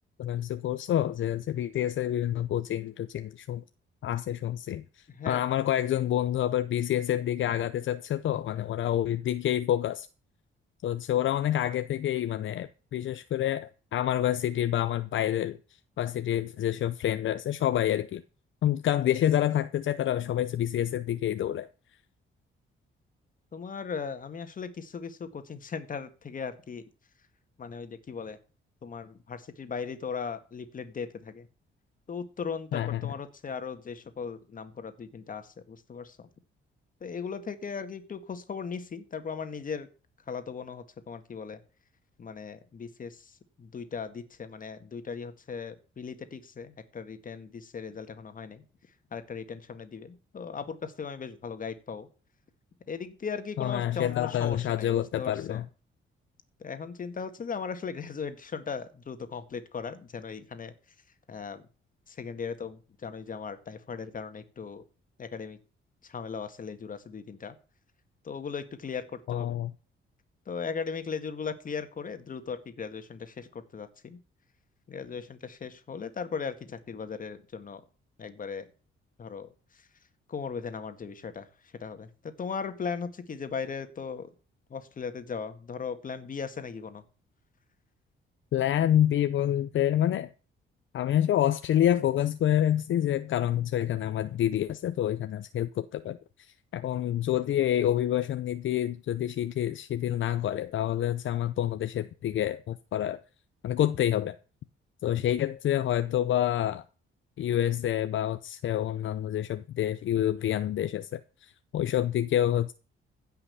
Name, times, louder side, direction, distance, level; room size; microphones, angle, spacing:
voice 1, 0.2-3.6 4.0-10.1 10.8-15.6 16.0-18.2 18.6-21.7 32.7-33.1 53.6-55.6 69.3-69.7 88.5-90.3 90.9-103.2 103.6-104.4 105.0-106.8 107.4-112.7, left 11 dB, 65° left, 0.7 m, -28 dB
voice 2, 23.5-26.8 27.6-28.4 28.8-31.5 32.1-36.3 37.0-39.9 40.3-41.6 42.2-48.6 49.1-52.1 52.9-55.6 56.6-60.7 61.3-61.6 62.1-64.8 65.2-65.6 66.0-67.6 68.2-69.6 70.5-74.2 74.9-77.8 78.2-78.7 79.2-79.9 80.3-84.3 84.7-87.0, left 6 dB, 40° left, 1.8 m, -38 dB
16.0 x 5.8 x 7.0 m
cardioid pair, 120°, 21 cm